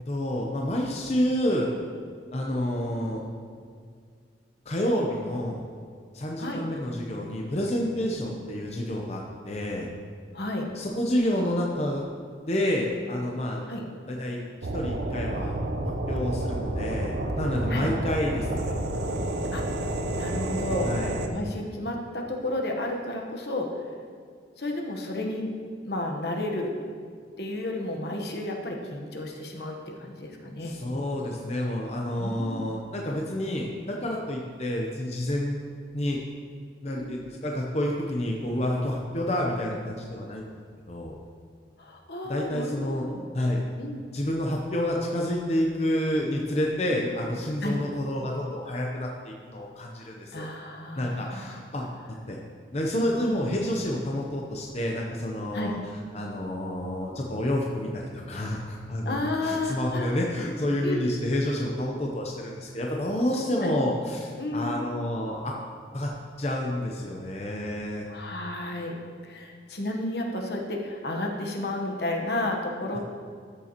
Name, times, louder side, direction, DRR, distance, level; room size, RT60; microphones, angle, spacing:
voice 1, 0.1-1.7 2.3-3.2 4.7-5.6 6.1-9.9 10.7-12.0 12.5-13.6 14.1-14.4 14.7-15.6 16.1-18.8 20.8-21.2 30.6-35.7 35.9-36.2 36.8-40.5 40.9-41.2 42.3-43.1 43.3-43.6 44.1-50.5 50.9-51.9 52.3-52.4 52.7-55.8 56.1-65.5 65.9-66.1 66.4-68.1, left 1 dB, 35° left, -1 dB, 0.7 m, -29 dB
voice 2, 10.3-10.7 13.7-13.8 17.7-17.9 19.5-19.6 20.1-20.9 21.2-23.7 24.6-25.5 25.8-26.7 27.4-30.7 32.2-32.7 36.9-37.1 41.8-43.2 43.8-44.0 46.9-47.1 47.6-47.8 50.3-51.6 53.2-53.4 55.5-55.7 59.0-60.1 60.8-61.0 63.6-63.8 64.4-64.7 68.1-69.0 69.2-73.0, left 1 dB, 65° left, 1 dB, 1.1 m, -32 dB
sound 1, 14.6-21.3, right 1 dB, 70° right, 0.7 m, -30 dB
13.5 x 6.8 x 3.0 m, 2.1 s
head